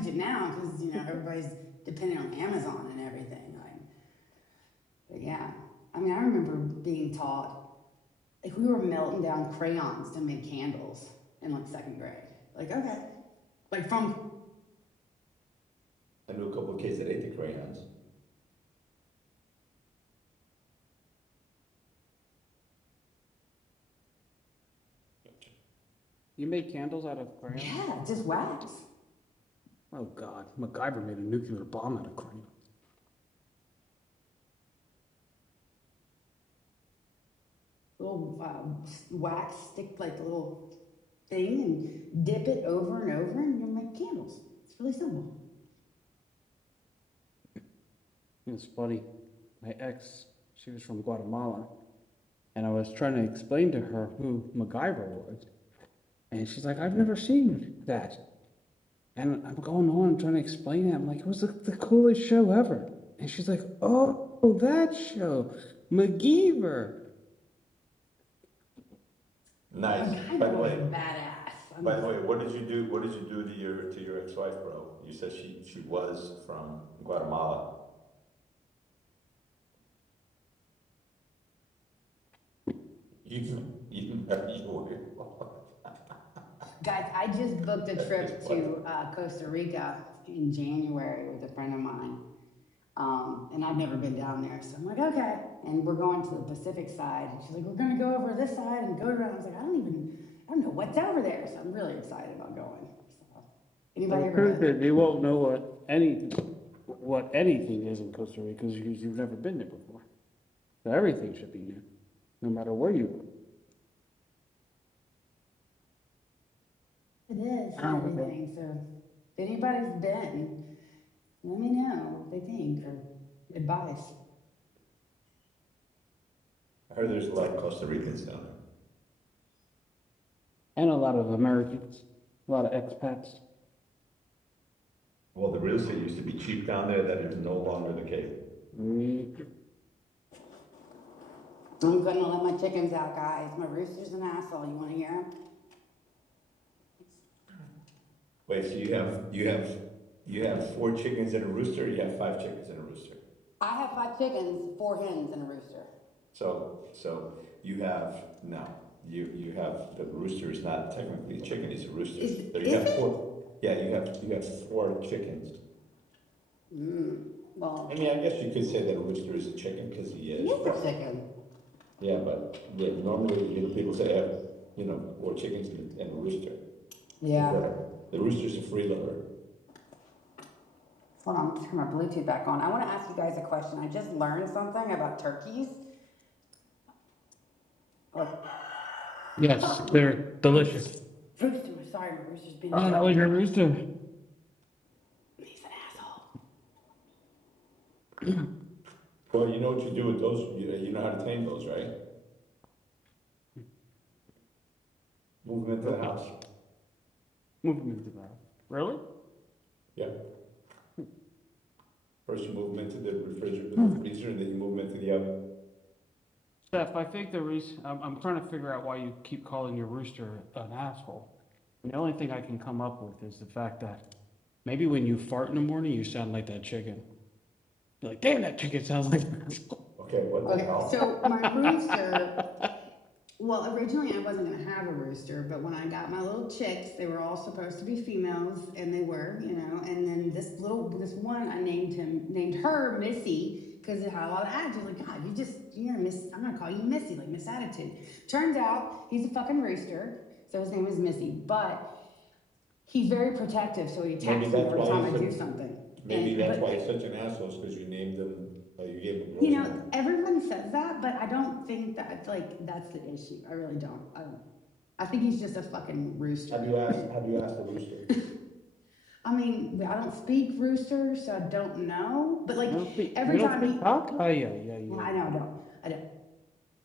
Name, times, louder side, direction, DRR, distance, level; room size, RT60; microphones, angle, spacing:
voice 1, 0.0-1.5 1.8-3.8 5.1-5.6 5.9-7.5 8.4-11.1 11.4-13.1 13.7-14.1 27.5-28.8 38.0-40.5 41.3-44.4 44.8-45.2 70.0-71.9 86.6-92.2 93.0-100.0 100.5-102.9 103.3-103.4 104.0-104.7 117.3-118.8 119.4-120.5 120.8-120.9 121.4-123.0 123.5-124.1 140.3-145.3 153.6-155.9 162.2-163.0 166.7-167.3 167.6-167.9 170.4-171.3 177.2-177.6 180.4-180.5 181.2-185.7 188.1-190.0 190.5-190.7 191.4-193.0 195.4-196.2 230.5-232.3 233.4-250.1 250.5-252.1 252.9-255.8 256.1-256.6 259.4-264.4 265.0-267.1 268.1-268.3 268.9-273.7 274.9-276.0, left 4 dB, 70° left, 1 dB, 0.7 m, -32 dB
voice 2, 16.3-17.8 69.7-70.1 70.4-70.8 71.8-77.6 83.2-83.6 83.9-85.5 88.0-88.6 126.9-128.5 135.3-138.3 147.5-147.7 148.5-149.8 150.3-153.2 156.3-156.7 156.9-158.7 159.0-162.2 162.5-163.1 163.6-165.4 167.9-170.8 172.0-172.4 172.7-174.3 174.8-176.6 177.4-177.7 178.1-179.2 198.8-198.9 199.3-201.9 205.4-206.3 210.0-210.1 212.3-215.3 230.0-230.9 254.2-255.2 256.0-258.5 258.8-259.7 266.5-268.0, right 3 dB, 60° right, 4 dB, 1.3 m, -32 dB
voice 3, 26.4-27.7 29.9-32.4 48.5-49.0 49.6-50.2 50.7-51.6 52.6-55.4 56.3-57.6 57.9-58.1 59.2-62.9 63.2-64.1 64.4-66.9 104.1-105.6 105.9-106.4 106.9-110.0 110.8-111.8 112.4-113.1 117.8-118.3 127.0-127.1 130.8-132.0 132.5-133.4 138.7-139.5 189.4-190.2 190.4-190.9 192.7-193.8 198.2-198.5 205.8-206.1 207.6-208.3 208.7-209.0 211.0-211.1 213.8-214.0 216.7-221.2 221.8-224.0 224.7-227.0 228.0-229.6 231.4-232.2 232.6-232.7 272.7-273.5 273.8-275.1, left 2 dB, 10° left, 9 dB, 0.3 m, -28 dB
8.2 x 4.7 x 5.9 m, 1.0 s
wide cardioid pair, 100°, 14 cm